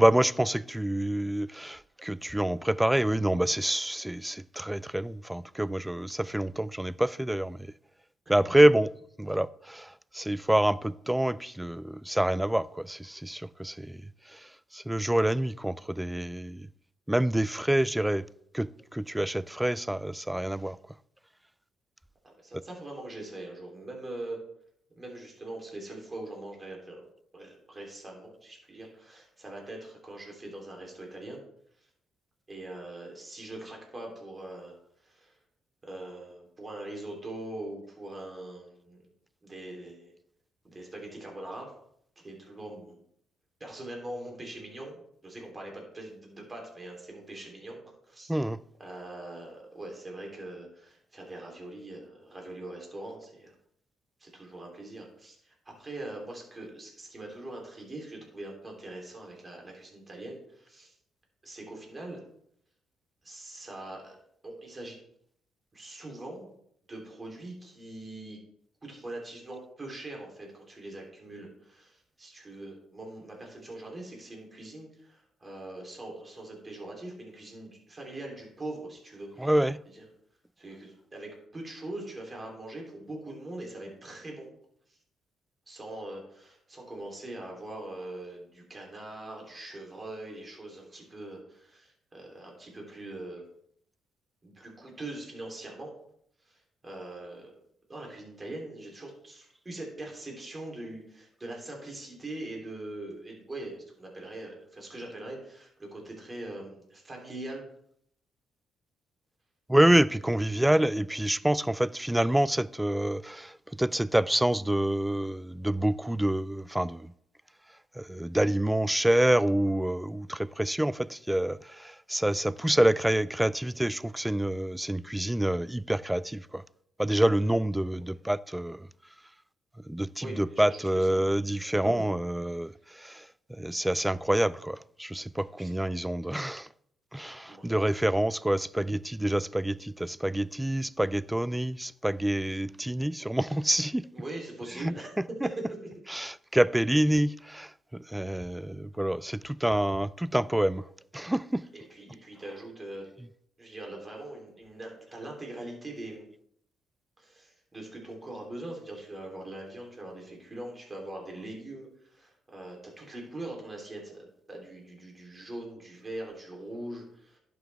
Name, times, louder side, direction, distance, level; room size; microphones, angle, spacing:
voice 1, 0.0-7.7 8.3-8.9 9.2-14.0 14.3-14.4 14.7-16.7 17.1-18.3 18.5-20.8 48.3-48.6 79.4-79.8 109.7-117.1 118.0-126.6 127.0-128.9 129.9-133.2 133.6-136.7 137.1-144.1 144.7-145.5 146.1-150.9 151.1-151.7, right 1 dB, 5° right, 0.3 m, -27 dB
voice 2, 22.2-24.4 24.9-27.1 27.3-31.4 32.5-35.3 35.8-39.0 39.4-40.1 40.6-41.7 42.1-43.0 43.6-47.8 48.1-48.3 48.8-53.5 54.2-60.9 61.4-62.2 63.2-64.2 64.4-65.0 65.7-66.5 66.9-68.4 68.8-79.6 79.9-80.0 80.6-84.5 84.9-85.0 85.7-93.4 94.4-95.9 96.4-97.5 97.9-107.6 130.2-131.2 131.6-131.9 135.6-135.7 137.5-137.8 141.2-141.3 144.1-145.1 145.4-145.6 151.7-153.1 153.6-156.3 157.2-167.4, right 1 dB, 25° right, 3.4 m, -42 dB
11.0 x 7.6 x 3.5 m
cardioid pair, 90°, 0 cm